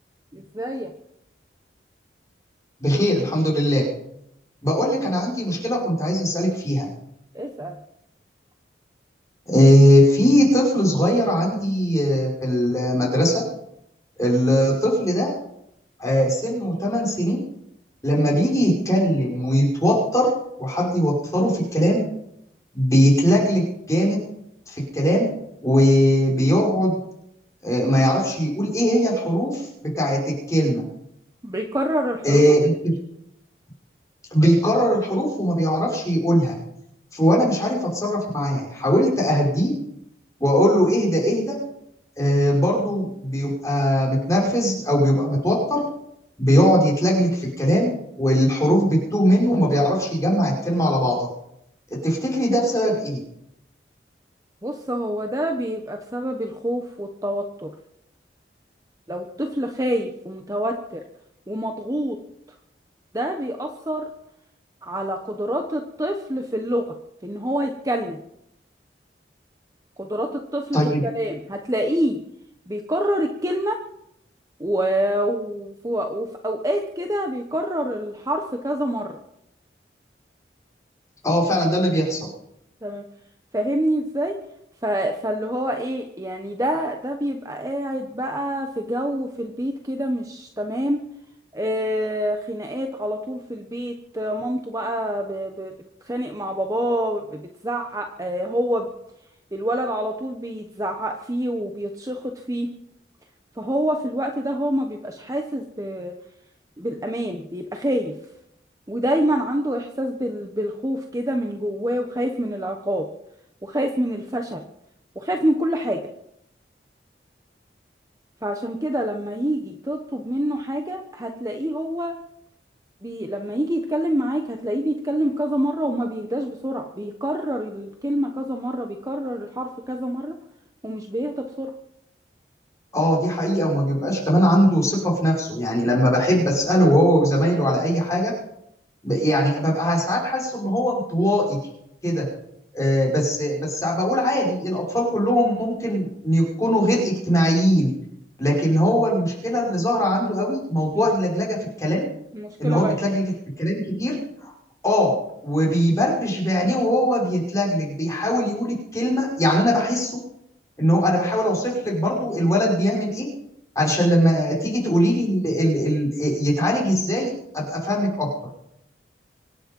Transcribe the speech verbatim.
ازيك؟ بخير الحمد لله. بقول لك انا عندي مشكله كنت عايز اسالك فيها. اسأل. آه، في طفل صغير عندي آه، في المدرسه. الطفل ده آه، سنه ثماني سنين. لما بيجي يتكلم ويتوتر وحد يوتره في الكلام بيتلجلج جامد في الكلام وبيقعد آه، ما يعرفش يقول ايه هي الحروف بتاعت الكلمه. بيكرر الحروف. آه، بيكرر الحروف وما بيعرفش يقولها. فانا مش عارف اتصرف معاه. حاولت اهديه واقول له اهدى اهدى. آه برضه بيبقى متنرفز او بيبقى متوتر، بيقعد يتلجلج في الكلام والحروف بتتوه منه وما بيعرفش يجمع الكلمه على بعضها. تفتكري ده بسبب ايه؟ بص، هو ده بيبقى بسبب الخوف والتوتر. لو الطفل خايف ومتوتر ومضغوط، ده بيأثر على قدرات الطفل في اللغة، في ان هو يتكلم. قدرات الطفل في طيب الكلام هتلاقيه بيكرر الكلمة و... وفي وفي اوقات كده بيكرر الحرف كذا مرة. اه فعلا ده اللي بيحصل. تمام. فاهمني ازاي؟ ف... فاللي هو ايه يعني، ده ده بيبقى قاعد بقى في جو في البيت كده مش تمام. آه، خناقات على طول في البيت. آه، مامته بقى ب- ب- بتتخانق مع باباه، ب- بتزعق. آه، هو الولد على طول بيتزعق فيه وبيتشخط فيه. فهو في الوقت ده هو ما بيبقاش حاسس ب- بالأمان، بيبقى خايف، ودايما عنده إحساس بال- بالخوف كده من جواه، وخايف من العقاب، وخايف من الفشل، وخايف من كل حاجة. فعشان كده لما يجي تطلب منه حاجة هتلاقيه هو بي... لما يجي يتكلم معاك هتلاقيه بيتكلم كذا مرة وما بيهداش بسرعة، بيكرر الكلمة كذا مرة، بيكرر الحرف كذا مرة ومش بيهدى بسرعة. اه دي حقيقة، وما بيبقاش كمان عنده ثقة في نفسه. يعني لما بحب أسأله هو وزمايله على أي حاجة ب- يعني ببقى ساعات حاسس إن هو انطوائي كده. آه بس بس بقول عادي، الأطفال كلهم ممكن يكونوا غير اجتماعيين، لكن هو المشكلة اللي ظاهرة عنده قوي موضوع اللجلجة في الكلام. إن المشكلة هو بقت بيتلجلج في الكلام كتير. اه وبيبربش بعينيه وهو بيتلجلج، بيحاول يقول الكلمة. يعني أنا بحسه ان هو، انا بحاول اوصف لك برضه الولد بيعمل ايه علشان لما تيجي تقولي لي ال- ال- ال- يتعالج ازاي ابقى فاهمك اكتر.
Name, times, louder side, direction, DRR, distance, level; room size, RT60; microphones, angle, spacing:
voice 1, 0.3-0.9 7.3-7.8 31.4-32.5 54.6-57.7 59.1-61.0 61.5-62.2 63.1-64.1 64.8-66.9 67.2-68.2 70.0-72.2 72.7-73.8 74.6-79.2 82.8-83.0 83.5-84.3 84.8-91.0 91.5-95.7 96.0-98.9 99.5-102.7 103.5-106.1 106.8-108.2 108.9-113.1 113.6-114.6 115.1-116.0 118.4-122.2 123.0-130.4 130.8-131.7 150.9-151.1 152.3-153.0, equal, 20° right, 4 dB, 1.1 m, -26 dB
voice 2, 2.8-3.8 4.6-6.9 9.5-13.4 14.2-15.3 16.0-17.4 18.0-20.3 20.6-22.0 22.7-24.2 24.7-25.3 25.6-26.9 27.6-30.8 32.2-32.7 34.3-36.6 37.1-39.7 40.4-41.6 42.2-45.8 46.4-47.9 48.2-51.3 52.0-53.2 70.7-71.0 81.2-82.3 132.9-138.3 139.0-141.6 142.0-142.3 142.7-147.9 148.4-152.1 152.6-153.2 153.6-154.5 154.8-155.1 155.4-160.2 160.8-163.3 163.8-168.3, equal, 20° left, -2 dB, 5.7 m, -20 dB
25.0 x 10.0 x 5.5 m, 0.78 s
head